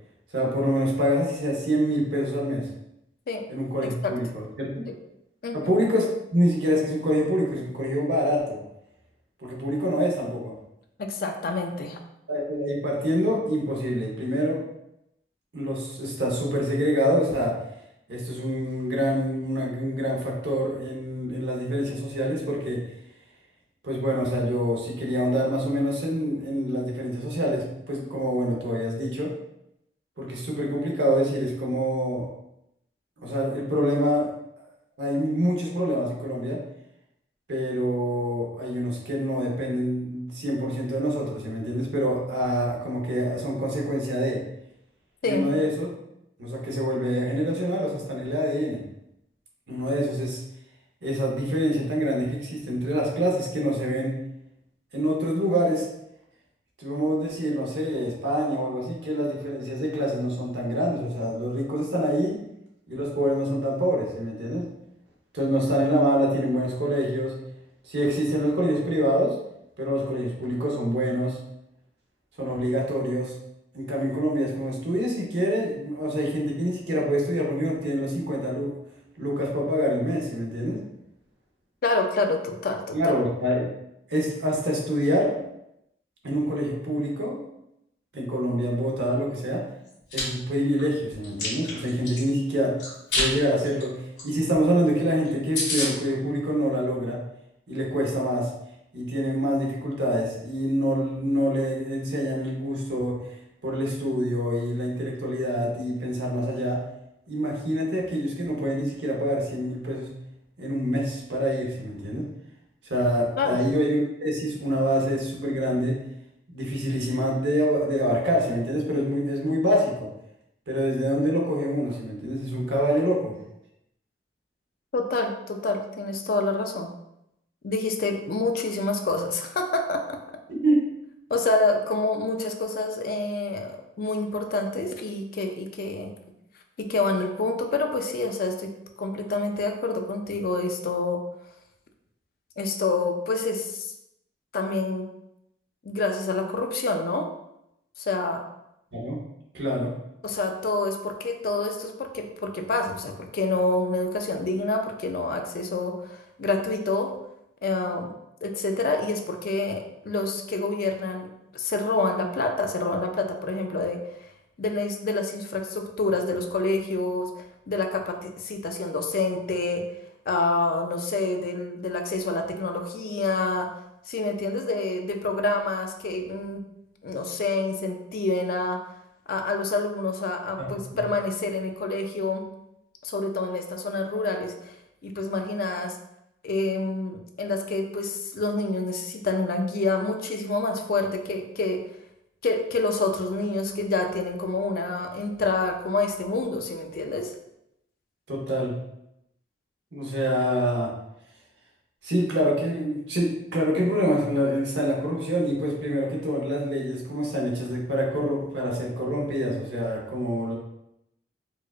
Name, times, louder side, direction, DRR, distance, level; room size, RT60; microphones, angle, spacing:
voice 1, 0.3-2.7 3.5-4.9 5.5-6.1 6.3-8.6 9.4-10.5 12.3-14.6 15.5-17.6 18.1-22.8 23.8-29.3 30.2-32.3 33.2-34.3 34.6-34.7 35.0-36.6 37.5-44.4 45.2-45.9 46.4-48.8 49.7-50.4 51.0-54.2 54.9-55.9 56.8-62.4 62.9-64.7 65.3-67.4 67.9-69.4 69.8-71.4 72.4-73.3 73.7-78.7 79.2-80.8 82.9-83.7 84.1-85.4 86.2-87.4 88.1-89.6 90.1-92.8 93.1-97.2 97.7-98.5 98.9-103.2 103.6-106.8 107.3-110.1 110.6-112.3 112.9-116.0 116.5-120.1 120.7-123.4 130.5-130.8 148.9-149.2 149.5-149.9 180.6-181.0 198.3-198.7 199.9-200.9 202.0-210.5, equal, 75° right, -2 dB, 0.9 m, -26 dB
voice 2, 11.0-12.0 45.2-45.4 81.8-83.1 113.4-113.6 124.9-126.9 127.6-130.2 131.3-136.1 136.8-138.7 139.0-141.2 142.6-143.9 144.5-145.1 145.8-147.3 148.0-148.4 150.2-157.1 157.6-158.1 158.4-161.3 161.5-164.0 164.6-169.8 170.3-173.7 174.1-176.6 177.0-178.8 179.3-182.4 183.0-184.7 185.0-185.9 186.4-191.8 192.4-197.3, left 3 dB, 55° left, 5 dB, 0.4 m, -27 dB
Chewing mastication, 89.9-90.2 90.7-92.2 92.8-93.3 93.6-93.8 94.2-94.3 94.5-94.6 95.0-95.1 95.3-95.4 95.5-95.9, left 2 dB, 85° left, 1.5 m, -27 dB
4.5 x 2.4 x 2.4 m, 0.81 s
head